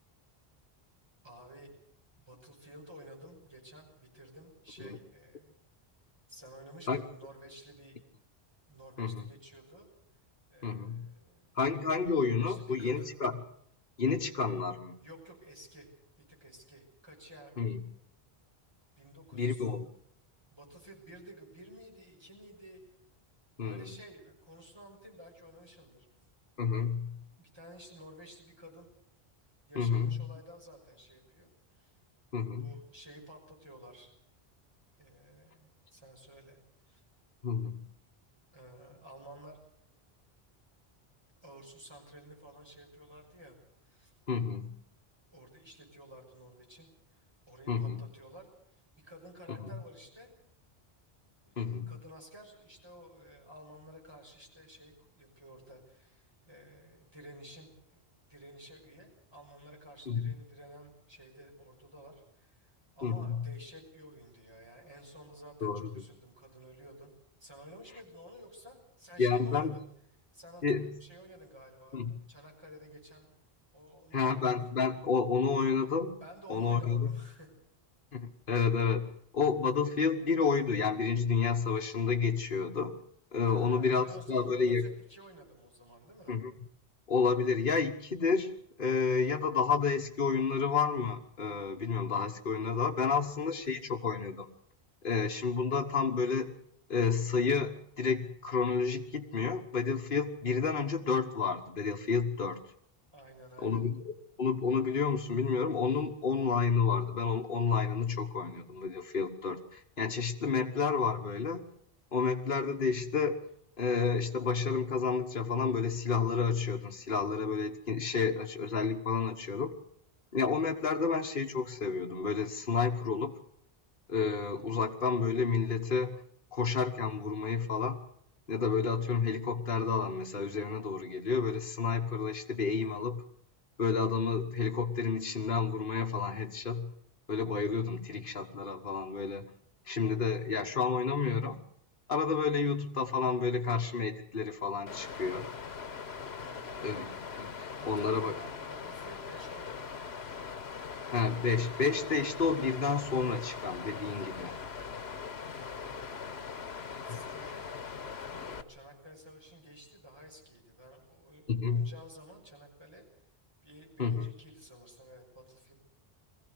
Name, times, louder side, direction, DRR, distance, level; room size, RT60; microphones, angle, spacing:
voice 1, 1.2-1.7 2.3-5.5 6.3-8.0 8.7-9.9 10.5-11.5 11.9-13.1 15.0-15.9 16.4-17.6 19.0-19.7 20.5-22.8 23.5-26.1 27.4-28.9 29.7-31.5 31.7-31.9 32.5-34.1 35.0-36.6 36.9-37.0 38.5-39.6 41.4-43.6 43.8-44.1 45.3-50.3 51.4-67.1 67.4-69.8 70.3-72.0 72.3-73.3 73.7-74.4 76.2-77.5 83.4-86.4 92.9-93.6 103.1-103.9 132.7-133.1 146.4-146.9 147.7-150.2 155.5-156.5 156.8-163.0 163.6-165.8, equal, 25° right, 0 dB, 6.2 m, -52 dB
voice 2, 10.6-11.1 11.5-13.3 14.0-15.0 17.6-17.8 19.3-19.9 23.6-23.9 26.6-27.2 29.7-30.2 32.3-32.7 37.4-37.8 44.3-44.8 47.7-48.0 49.6-49.7 51.6-51.9 60.1-60.3 63.0-63.5 65.6-65.9 69.2-69.8 70.6-71.0 71.9-72.2 74.1-76.2 76.5-77.1 78.1-79.1 79.3-83.0 83.3-84.9 86.3-86.5 87.1-88.5 88.8-94.5 95.0-96.5 96.9-102.6 103.6-104.0 104.4-111.7 112.1-113.4 113.8-119.7 120.3-123.3 124.1-126.2 126.5-128.0 128.5-133.2 133.8-136.9 137.3-139.5 139.8-141.6 142.1-145.5 146.8-148.3 151.1-154.6 157.1-157.2 161.5-161.9 164.0-164.3, left 5 dB, 55° left, 1 dB, 1.6 m, -30 dB
Water, 144.9-158.6, left 6 dB, 85° left, 1.3 m, -41 dB
23.0 x 15.0 x 8.0 m, 0.70 s
omnidirectional pair, 1.1 m